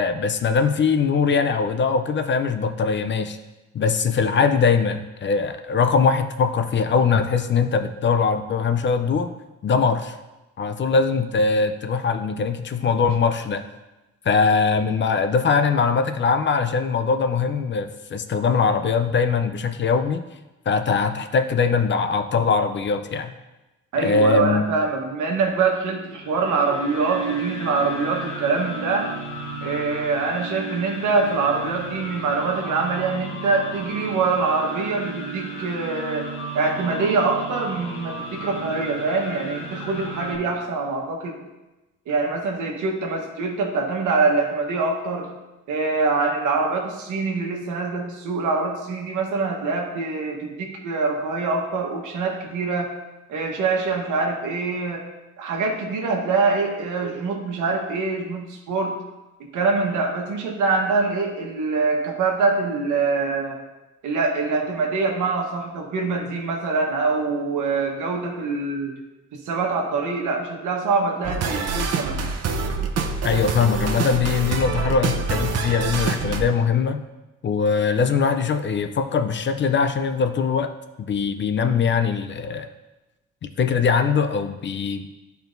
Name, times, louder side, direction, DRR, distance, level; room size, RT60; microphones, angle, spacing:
voice 1, 0.0-3.4 3.7-9.3 9.6-10.2 10.6-13.6 14.3-20.2 20.7-23.3 24.0-24.6 73.2-77.0 77.4-80.7 81.1-82.7 83.4-85.1, left 5 dB, 40° left, 8 dB, 0.5 m, -21 dB
voice 2, 23.9-29.1 29.6-36.3 36.5-41.4 42.1-45.3 45.7-52.9 53.3-55.1 55.4-59.0 59.5-63.6 64.0-68.9 69.4-72.2, right 4 dB, 80° right, 1 dB, 1.3 m, -24 dB
sound 1, 26.1-40.4, right 2 dB, 85° left, 1.3 m, -34 dB
sound 2, 71.2-76.4, right 4 dB, 55° right, 0.8 m, -26 dB
10.5 x 4.6 x 2.6 m, 1.1 s
cardioid pair, 90°, 30 cm